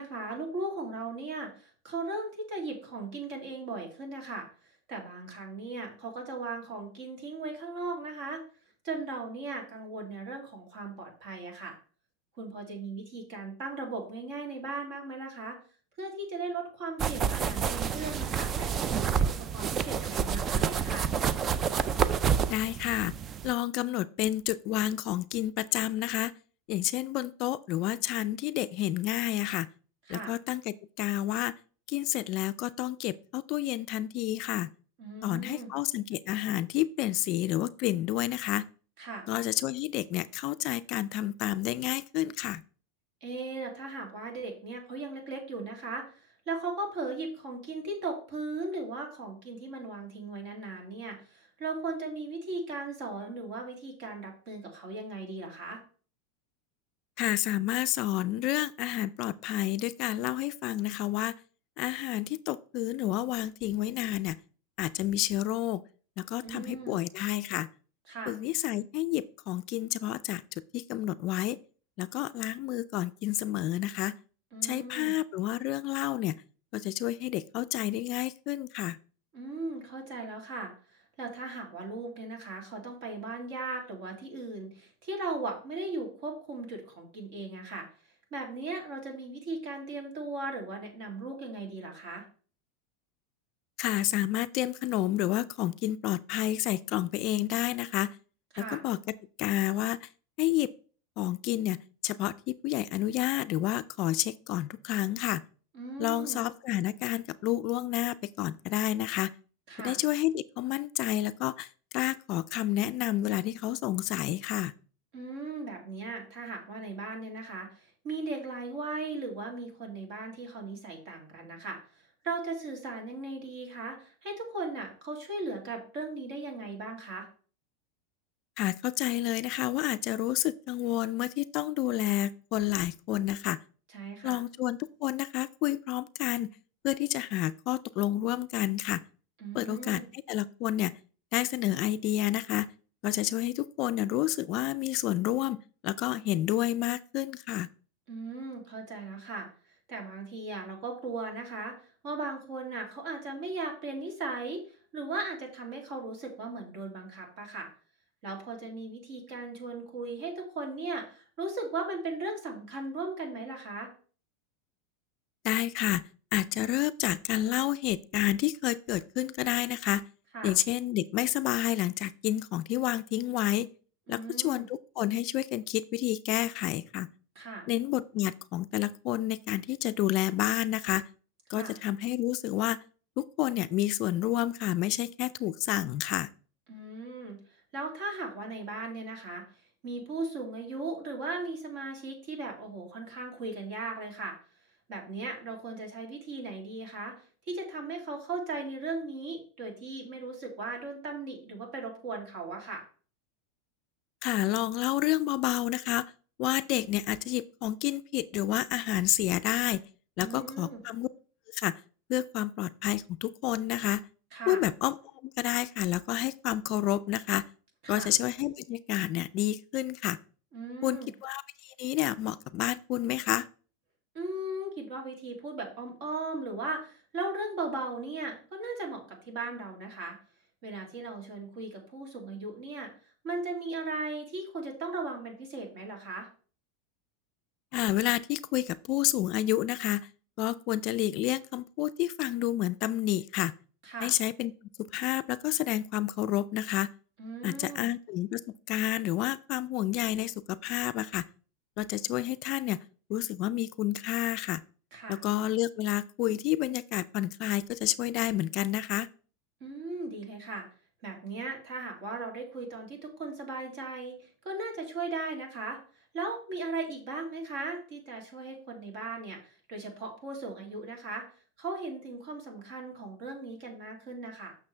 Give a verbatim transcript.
นะคะลูกๆของเราเนี่ยเขาเริ่มที่จะหยิบของกินกันเองบ่อยขึ้นนะคะแต่บางครั้งเนี่ยเขาก็จะวางของกินทิ้งไว้ข้างนอกนะคะจนเราเนี่ยกังวลในเรื่องของความปลอดภัยอะค่ะคุณพอจะมีวิธีการตั้งระบบง่ายๆในบ้านบ้างไหมล่ะคะเพื่อที่จะได้ลดความเสี่ยงอาหารเป็นเรื่องนะคะอุปกรณ์ที่เก็บของนะคะได้ค่ะลองกำหนดเป็นจุดวางของกินประจำนะคะอย่างเช่นบนโต๊ะหรือว่าชั้นที่เด็กเห็นง่ายอะค่ะแล้วค่ะก็ตั้งกติกาว่ากินเสร็จแล้วก็ต้องเก็บเข้าตู้เย็นทันทีค่ะอืสอนให้เขามสังเกตอาหารที่เปลี่ยนสีหรือว่ากลิ่นด้วยนะคะค่ะ ก็จะช่วยให้เด็กเนี่ยเข้าใจการทำตามได้ง่ายขึ้นค่ะ เอ๊ะแล้วถ้าหากว่าเด็กเนี่ยเขายังเล็กๆอยู่นะคะแล้วเขาก็เผลอหยิบของกินที่ตกพื้นหรือว่าของกินที่มันวางทิ้งไว้นานๆเนี่ยเราควรจะมีวิธีการสอนหรือว่าวิธีการรับมือกับเขายังไงดีล่ะคะค่ะสามารถสอนเรื่องอาหารปลอดภัยด้วยการเล่าให้ฟังนะคะว่าอาหารที่ตกพื้นหรือว่าวางทิ้งไว้นานเนี่ยอาจจะมีเชื้อโรคแล้วก็อืทำให้ป่วยมได้ค่ะค่ะฝึกนิสัยให้หยิบของกินเฉพาะจากจุดที่กำหนดไว้แล้วก็ล้างมือก่อนกินเสมอนะคะอืใช้มภาพหรือว่าเรื่องเล่าเนี่ยก็จะช่วยให้เด็กเข้าใจได้ง่ายขึ้นค่ะ อืมเข้าใจแล้วค่ะแล้วถ้าหากว่าลูกเนี่ยนะคะเขาต้องไปบ้านญาติหรือว่าที่อื่นที่เราอะไม่ได้อยู่ควบคุมจุดของกินเองอะค่ะแบบเนี้ยเราจะมีวิธีการเตรียมตัวหรือว่าแนะนำลูกยังไงดีล่ะคะค่ะสามารถเตรียมขนมหรือว่าของกินปลอดภัยใส่กล่องไปเองได้นะคะแล้วค่ะก็บอกกติกาว่าให้หยิบของกินเนี่ยเฉพาะที่ผู้ใหญ่อนุญาตหรือว่าขอเช็คก่อนทุกครั้งค่ะอืลองมซ้อมสถานการณ์กับลูกล่วงหน้าไปก่อนก็ได้นะคะจะค่ะ ได้ช่วยให้เด็กเขามั่นใจแล้วก็กล้าขอคำแนะนำเวลาที่เขาสงสัยค่ะ อืมแบบเนี้ยถ้าหากว่าในบ้านเนี่ยนะคะมีเด็กหลายวัยหรือว่ามีคนในบ้านที่เขานิสัยต่างกันนะคะเราจะสื่อสารยังไงดีคะให้ทุกคนน่ะเขาช่วยเหลือกับเรื่องนี้ได้ยังไงบ้างคะค่ะเข้าใจเลยนะคะว่าอาจจะรู้สึกกังวลเมื่อที่ต้องดูแลคนหลายคนนะคะใช่ค่ะลองชวนทุกคนนะคะคุยพร้อมกันเพื่อที่จะหาข้อตกลงร่วมกันค่ะอืเปิดโอกาสให้มแต่ละคนเนี่ยได้เสนอไอเดียนะคะก็จะช่วยให้ทุกคนเนี่ยรู้สึกว่ามีส่วนร่วมแล้วก็เห็นด้วยมากขึ้นค่ะ อืมเข้าใจแล้วค่ะแต่บางทีอะเราก็กลัวนะคะว่าบางคนน่ะเขาอาจจะไม่อยากเปลี่ยนนิสัยหรือว่าอาจจะทำให้เขารู้สึกว่าเหมือนโดนบังคับอะค่ะแล้วพอจะมีวิธีการชวนคุยให้ทุกคนเนี่ยรู้สึกว่ามันเป็นเรื่องสำคัญร่วมกันไหมล่ะคะ ได้ค่ะอาจจะเริ่มจากการเล่าเหตุการณ์ที่เคยเกิดขึ้นก็ได้นะคะค่ะอย่างเช่นเด็กไม่สบายหลังจากกินของที่วางทิ้งไว้อืแล้วก็ชวนทุกมคนให้ช่วยกันคิดวิธีแก้ไขค่ะค่ะเน้นบทบาทของแต่ละคนในการที่จะดูแลบ้านนะคะก็ค่ะจะทำให้รู้สึกว่าทุกคนเนี่ยมีส่วนร่วมค่ะไม่ใช่แค่ถูกสั่งค่ะ อืมแล้วถ้าหากว่าในบ้านเนี่ยนะคะมีผู้สูงอายุหรือว่ามีสมาชิกที่แบบโอ้โหค่อนข้างคุยกันยากเลยค่ะแบบเนี้ยเราควรจะใช้วิธีไหนดีคะที่จะทำให้เขาเข้าใจในเรื่องนี้โดยที่ไม่รู้สึกว่าโดนตำหนิหรือว่าไปรบกวนเขาอะค่ะค่ะลองเล่าเรื่องเบาๆนะคะว่าเด็กเนี่ยอาจจะหยิบของกินผิดหรือว่าอาหารเสียได้แล้วอืก็ขอมความร่วมมือค่ะเพื่อความปลอดภัยของทุกคนนะคะพูค่ะดแบบอ้อมๆก็ได้ค่ะแล้วก็ให้ความเคารพนะคะก็จะค่ะช่วยให้บรรยากาศเนี่ยดีขึ้นค่ะอืคุณม คิดว่าวิธีนี้เนี่ยเหมาะกับบ้านคุณไหมคะ อืมคิดว่าวิธีพูดแบบอ้อมๆหรือว่าเล่าเรื่องเบาๆเนี่ยก็น่าจะเหมาะกับที่บ้านเรานะคะเวลาที่เราชวนคุยกับผู้สูงอายุเนี่ยมันจะมีอะไรที่ควรจะต้องระวังเป็นพิเศษไหมเหรอคะค่ะเวลาที่คุยกับผู้สูงอายุนะคะก็ควรจะหลีกเลี่ยงคำพูดที่ฟังดูเหมือนตำหนิค่ะค่ะให้ใช้เป็นคำสุภาพแล้วก็แสดงความเคารพนะคะอือาจจะอ้างมถึงประสบการณ์หรือว่าความห่วงใยในสุขภาพอะค่ะก็จะช่วยให้ท่านเนี่ยรู้สึกว่ามีคุณค่าค่ะค่ะแล้วก็เลือกเวลาคุยที่บรรยากาศผ่อนคลายก็จะช่วยได้เหมือนกันนะคะ อืมดีเลยค่ะแบบเนี้ยถ้าหากว่าเราได้คุยตอนที่ทุกคนสบายใจก็น่าจะช่วยได้นะคะแล้วมีอะไรอีกบ้างไหมคะที่จะช่วยให้คนในบ้านเนี่ยโดยเฉพาะผู้สูงอายุนะคะเขาเห็นถึงความสำคัญของเรื่องนี้กันมากขึ้นนะคะ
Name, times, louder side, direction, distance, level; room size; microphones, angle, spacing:
voice 1, 0.0-4.5 4.9-8.4 8.8-11.8 12.4-15.6 16.0-21.1 30.1-30.3 35.0-35.7 39.0-39.3 43.2-55.8 66.4-67.0 68.1-68.3 74.5-75.1 79.3-87.9 88.3-92.2 98.5-98.8 105.7-106.4 109.7-110.0 115.1-121.8 122.2-127.3 133.9-134.4 139.4-140.0 148.1-149.5 149.9-154.6 154.9-157.7 158.2-163.9 170.3-170.5 174.1-174.7 177.4-177.7 181.6-181.7 186.7-187.4 187.7-189.4 189.8-194.4 194.9-202.8 210.2-210.8 214.3-214.6 217.8-218.1 220.5-221.1 224.1-230.2 230.6-232.9 233.2-236.3 243.8-244.1 247.2-247.9 254.9-255.2 259.6-260.7 261.0-265.8 266.1-271.3 271.6-274.6, right 3 dB, 50° right, 2.6 m, -37 dB
sound 1, 17.0-23.5, right 7 dB, 25° right, 0.4 m, -29 dB
voice 2, 22.5-23.1 23.4-26.3 26.7-29.7 30.1-31.5 31.9-34.7 35.2-38.7 39.3-42.6 57.2-61.4 61.8-64.4 64.8-65.8 66.2-67.7 68.3-70.4 70.7-71.6 72.0-74.2 74.6-76.4 76.7-79.0 93.8-98.2 98.6-99.0 99.4-100.1 100.4-100.7 101.2-105.4 106.0-109.3 109.8-111.7 111.9-114.7 128.6-133.6 134.2-136.5 136.8-139.0 139.5-140.0 140.3-140.9 141.3-142.7 143.0-145.6 145.8-147.7 165.4-166.0 166.3-170.0 170.4-173.7 174.1-177.1 177.7-181.1 181.5-182.8 183.2-186.3 204.2-206.1 206.4-209.8 210.2-211.1 211.5-211.8 212.1-214.1 214.5-215.0 215.2-217.4 217.9-220.2 220.8-223.5 237.7-240.1 240.4-243.5 244.0-244.5 244.9-246.9 247.4-248.4 248.7-251.3 251.8-252.8 253.1-254.6 255.1-259.1, left 15 dB, 45° left, 0.3 m, -30 dB
7.1 x 6.2 x 3.3 m
supercardioid pair, 140°, 0 cm